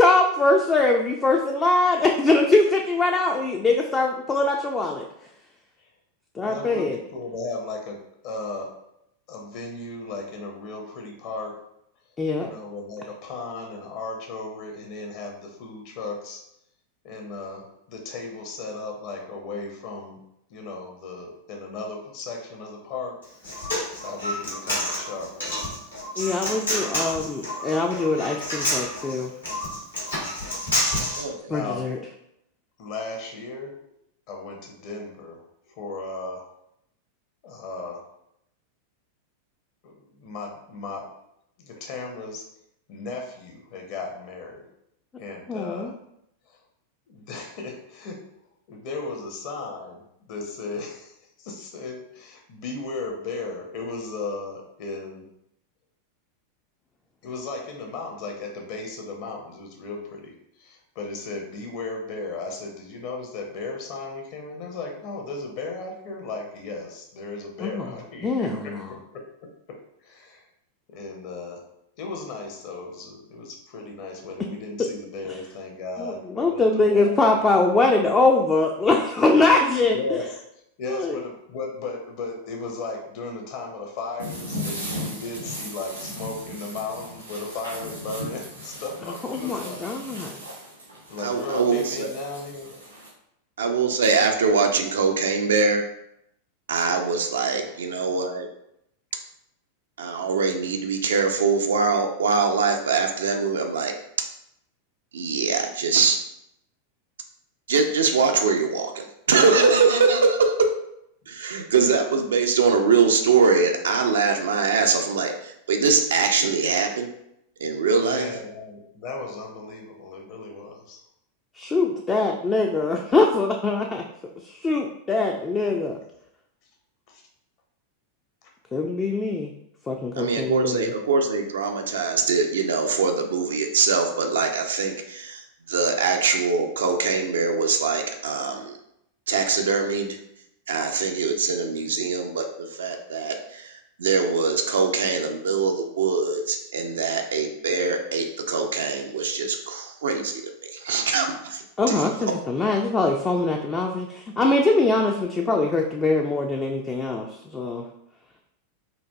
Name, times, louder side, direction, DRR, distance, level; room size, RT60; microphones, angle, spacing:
voice 1, 0.0-5.0 6.4-7.0 12.2-12.5 26.2-29.3 31.5-32.0 45.5-45.9 67.6-67.9 68.2-68.8 76.0-80.0 80.9-81.2 89.3-90.4 121.6-124.0 124.4-126.0 128.7-129.5 129.9-130.9 151.8-157.8, left 3 dB, 15° left, 1 dB, 0.3 m, -22 dB
voice 2, 6.4-8.0 8.2-8.7 9.3-11.5 12.4-16.4 17.0-20.2 20.5-23.2 23.5-23.7 24.0-25.7 30.5-30.6 31.1-31.8 32.8-33.8 34.3-36.5 37.4-38.0 39.8-41.1 41.6-42.4 42.9-44.7 45.2-45.9 46.5-46.6 47.1-48.2 48.7-50.0 50.3-55.3 57.2-60.3 60.6-68.8 69.1-70.4 70.9-71.6 72.0-78.1 79.8-80.3 80.8-89.9 91.1-92.8 97.6-97.7 118.0-121.0 127.1-127.2 141.9-142.0, left 3 dB, 45° left, 1 dB, 0.7 m, -35 dB
Human voice, 23.2-31.2, left 1 dB, 80° left, 1.1 m, -28 dB
voice 3, 31.2-31.5 91.2-92.1 93.6-95.9 96.7-98.5 100.0-103.9 105.1-106.2 107.7-110.7 111.3-117.1 117.6-118.3 130.1-138.8 139.3-140.2 140.7-150.4 150.7-152.3, right 5 dB, 65° right, 5 dB, 0.3 m, -23 dB
sound 1, 84.2-93.1, equal, 80° right, 1.2 m, -37 dB
3.9 x 2.5 x 2.2 m, 0.78 s
figure-of-eight pair, 90°, 0 cm